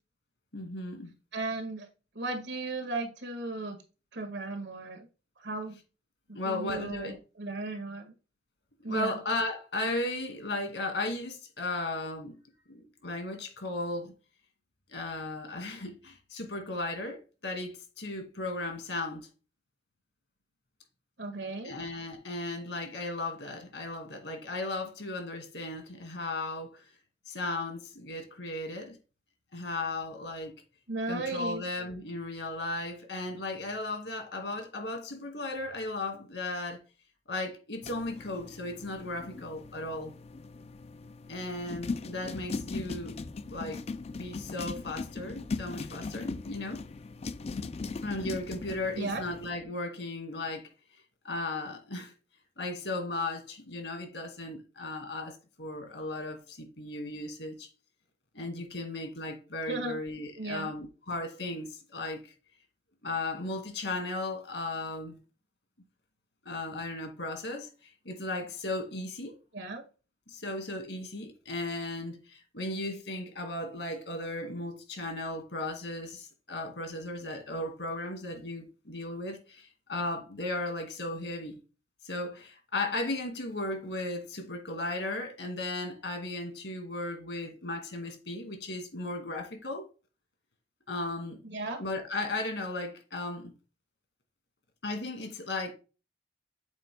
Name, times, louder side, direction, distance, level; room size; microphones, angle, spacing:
voice 1, 0.5-1.1 6.3-7.2 8.8-12.4 12.7-14.1 14.9-19.3 21.6-26.8 27.3-29.0 29.5-30.5 31.1-36.8 37.3-40.1 41.3-43.1 43.5-43.8 44.1-46.8 48.0-50.7 51.2-52.1 52.6-57.7 58.3-62.2 63.0-65.1 66.5-69.3 70.3-81.6 82.0-89.9 90.9-91.4 91.8-93.5 94.8-95.7, left 2 dB, 75° left, 2.4 m, -36 dB
voice 2, 1.3-1.9 2.2-3.8 4.1-5.1 5.4-5.8 6.3-8.1 8.8-9.2 21.2-21.7 30.9-31.6 49.0-49.3 59.7-60.0 60.4-60.7 69.5-69.8 91.4-91.8, right 2 dB, 75° right, 1.8 m, -35 dB
sound 1, 37.8-49.5, left 3 dB, 35° left, 0.4 m, -39 dB
8.5 x 7.7 x 2.2 m
head